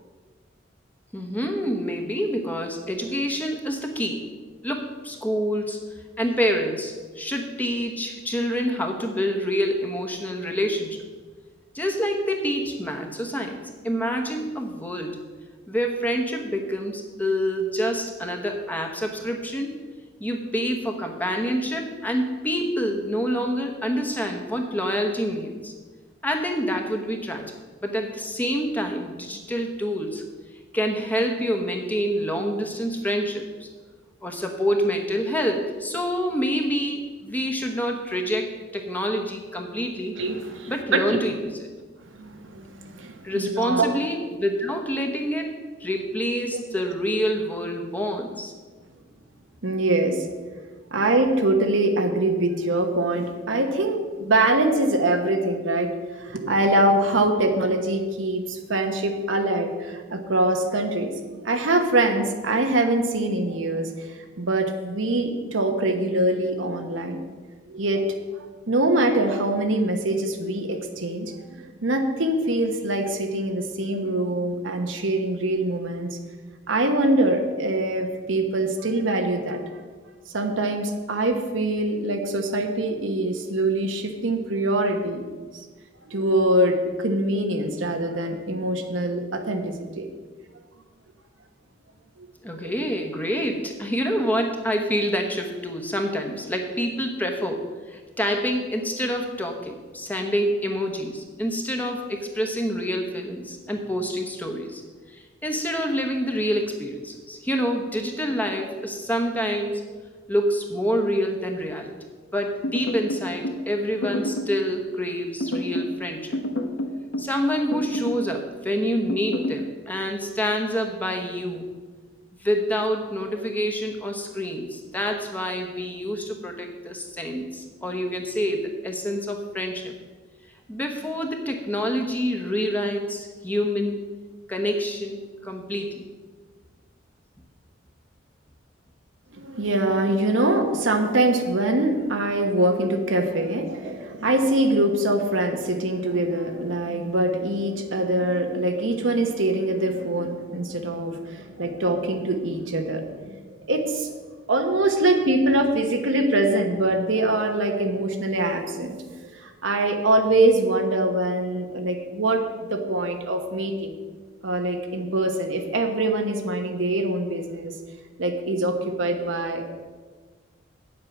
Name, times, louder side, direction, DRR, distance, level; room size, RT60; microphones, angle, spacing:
voice 1, 1.1-4.2 4.6-5.8 6.2-11.0 11.7-13.6 13.8-15.2 15.7-19.7 20.2-25.7 26.2-27.5 27.8-30.2 30.7-33.7 34.2-40.1 40.7-41.7 43.2-45.5 45.8-48.5 92.4-104.8 105.1-109.8 110.3-111.9 112.3-116.4 117.2-121.7 122.4-130.0 130.7-134.0 134.5-136.0, equal, 10° left, 3 dB, 1.0 m, -27 dB
voice 2, 40.2-41.2 42.2-43.9 46.5-46.6 49.6-50.2 50.9-55.9 56.2-64.1 64.4-67.2 67.7-68.0 68.7-76.2 76.7-79.6 80.3-85.2 86.1-90.1 92.2-92.3 139.3-153.4 153.7-154.1 154.5-159.0 159.4-164.0 164.4-167.7 168.2-169.6, right 1 dB, 90° right, 5 dB, 1.2 m, -23 dB
sound 1, 112.6-113.6 114.0-114.6 115.4-116.0 116.3-117.4 117.7-118.3 119.1-119.6, left 1 dB, 80° left, 0.9 m, -28 dB
9.0 x 7.6 x 6.0 m, 1.4 s
head